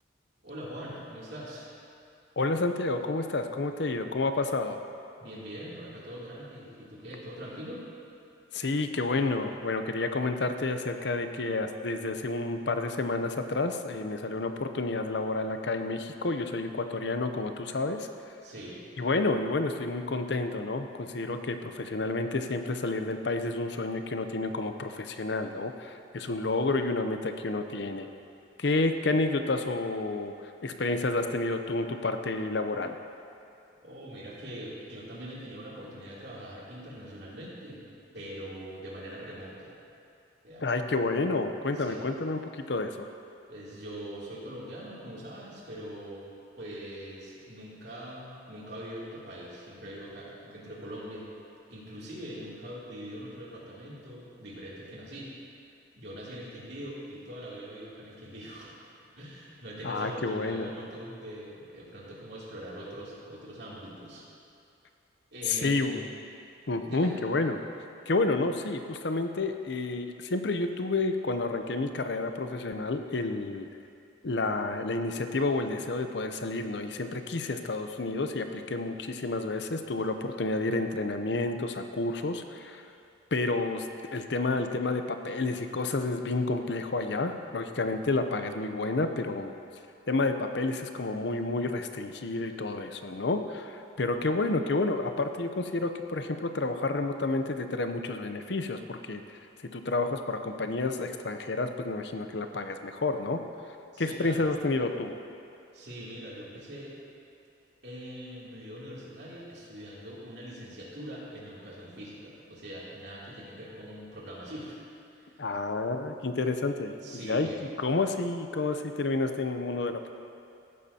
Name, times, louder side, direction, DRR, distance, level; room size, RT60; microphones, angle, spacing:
voice 1, 0.4-1.7 5.2-7.9 18.4-18.8 33.8-37.9 38.1-39.7 40.4-40.7 41.7-42.0 43.5-46.2 46.6-51.3 51.7-55.3 56.0-58.9 59.2-64.2 65.3-66.0 66.8-67.1 103.9-104.5 105.7-106.9 107.8-114.7 115.1-115.3 117.0-117.6, equal, 65° right, -7 dB, 2.9 m, -42 dB
voice 2, 2.4-4.8 8.5-18.1 19.0-28.1 28.6-33.0 40.6-43.1 59.8-60.7 65.5-66.0 66.7-67.6 68.1-73.7 74.2-82.8 83.3-89.5 90.1-99.2 99.7-103.4 104.0-105.2 115.4-117.5 117.8-120.1, left 3 dB, 65° left, 7 dB, 0.7 m, -30 dB
15.0 x 12.0 x 2.9 m, 2.7 s
head